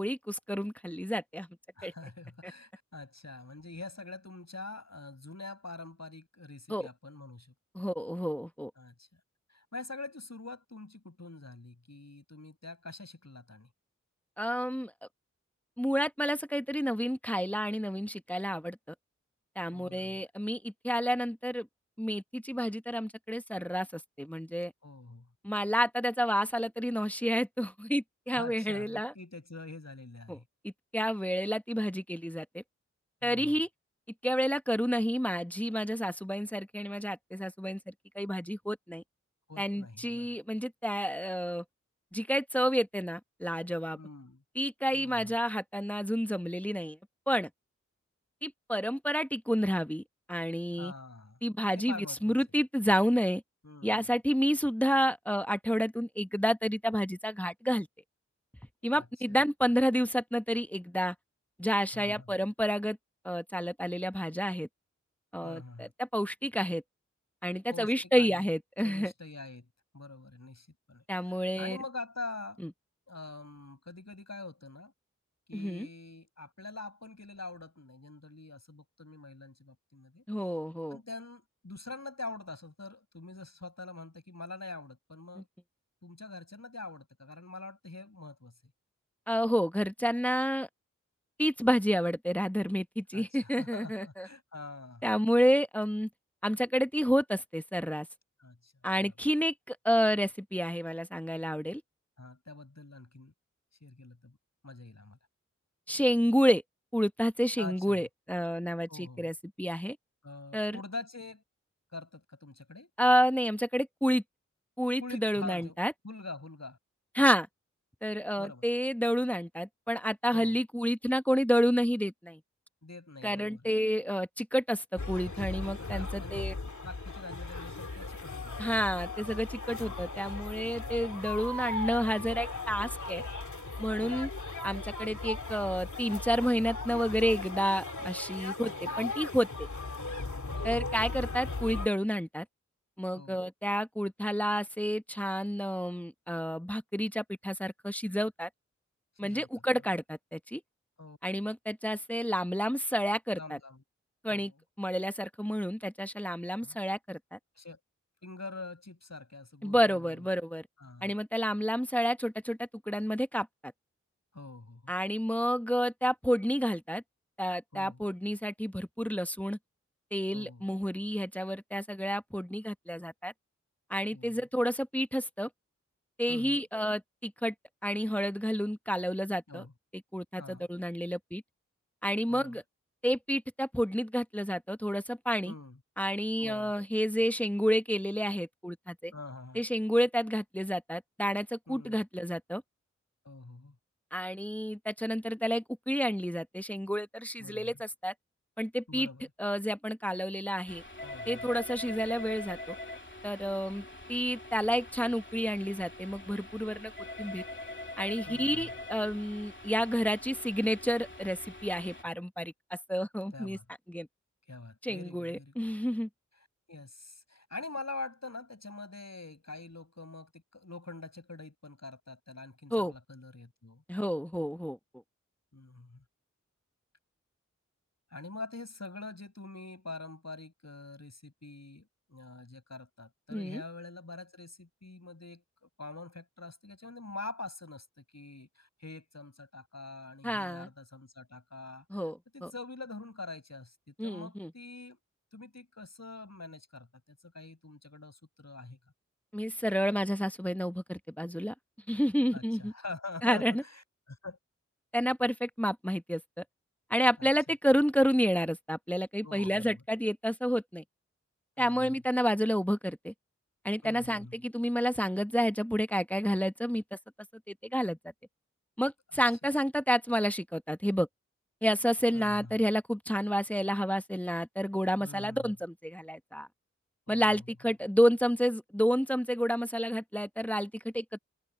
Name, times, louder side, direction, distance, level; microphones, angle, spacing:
voice 1, 0.0-1.5 1.8-1.9 2.4-2.5 6.7-6.9 7.7-8.7 14.4-14.9 15.8-18.8 19.6-21.7 22.0-24.7 25.4-29.1 30.3-30.4 30.6-32.6 33.2-33.7 34.2-37.8 38.1-39.0 39.6-41.6 42.1-44.0 44.5-47.0 47.3-47.5 48.4-50.0 50.3-50.9 51.4-53.4 53.8-57.9 58.8-61.1 61.6-63.0 63.2-64.7 65.3-66.8 67.4-69.1 71.1-71.8 75.5-75.9 80.3-81.0 85.4-85.5 89.3-90.7 91.4-94.3 95.0-96.1 96.4-98.1 98.8-101.8 105.9-106.6 106.9-110.0 110.5-110.8 113.0-114.2 114.8-115.9 117.1-117.5 118.0-122.4 123.2-126.5 128.6-133.2 133.8-134.3 134.6-138.7 139.0-139.7 140.6-142.4 143.0-148.5 149.2-150.6 151.2-153.6 154.2-154.5 154.8-157.4 159.6-160.7 161.0-163.5 164.9-167.0 167.4-169.6 170.1-173.3 173.9-175.5 176.2-177.5 177.8-179.6 180.1-181.4 182.0-182.6 183.0-185.5 186.0-189.1 189.5-192.6 194.1-198.1 198.6-199.1 199.4-200.8 201.3-202.7 203.2-203.8 204.1-206.9 207.2-207.4 208.0-213.6 213.9-214.1 214.8-216.1 222.7-222.9 223.9-224.8 233.3-233.6 240.2-240.7 241.9-242.5 244.0-244.5 249.3-251.5 251.9-252.7 253.2-253.6 254.9-256.2 256.9-260.8 261.6-263.1 263.6-266.8 267.5-268.0 268.8-271.1 271.6-276.5 277.1-281.2, equal, 5° left, 1.1 m, -30 dB
voice 2, 1.8-7.5 8.8-9.1 9.5-13.7 19.7-20.3 24.8-25.3 28.3-30.4 33.2-33.5 39.5-40.4 44.0-44.4 44.9-45.3 50.7-51.4 51.7-52.3 53.6-54.0 58.9-59.0 61.9-62.3 65.4-65.9 67.7-68.5 68.8-69.7 69.9-72.6 73.1-74.9 75.5-80.2 80.9-85.5 86.0-88.5 93.1-95.0 98.4-98.7 99.0-99.1 102.2-103.3 103.8-104.4 104.6-105.2 107.6-108.0 108.9-109.3 110.2-111.4 111.9-112.9 115.0-115.8 116.0-116.8 118.4-118.6 120.3-120.6 122.8-123.6 125.8-126.4 126.8-128.6 129.7-130.0 134.0-134.3 138.6-139.2 140.5-140.9 143.1-143.5 149.2-149.9 151.0-151.2 153.3-153.8 154.3-154.6 156.6-156.8 157.5-157.8 158.2-160.2 160.8-161.1 164.3-164.9 167.7-168.0 170.3-170.6 174.1-174.3 176.3-176.6 179.5-179.7 180.4-180.7 182.3-182.6 185.4-185.8 186.4-186.7 189.1-189.6 191.7-192.0 193.2-193.7 197.4-197.8 198.9-199.3 201.0-201.5 208.2-208.7 213.3-213.6 214.5-215.5 216.7-223.8 225.5-226.0 228.1-245.0 245.3-248.8 252.3-254.4 257.2-257.3 259.2-259.8 261.6-262.0 263.8-264.3 269.1-269.2 272.1-272.6 275.0-275.5 277.1-277.3, left 3 dB, 65° left, 6.8 m, -45 dB
sound 1, 125.0-141.9, left 3 dB, 80° left, 2.3 m, -38 dB
sound 2, 200.7-212.0, left 2 dB, 40° left, 3.0 m, -44 dB
wide cardioid pair, 55°, 29 cm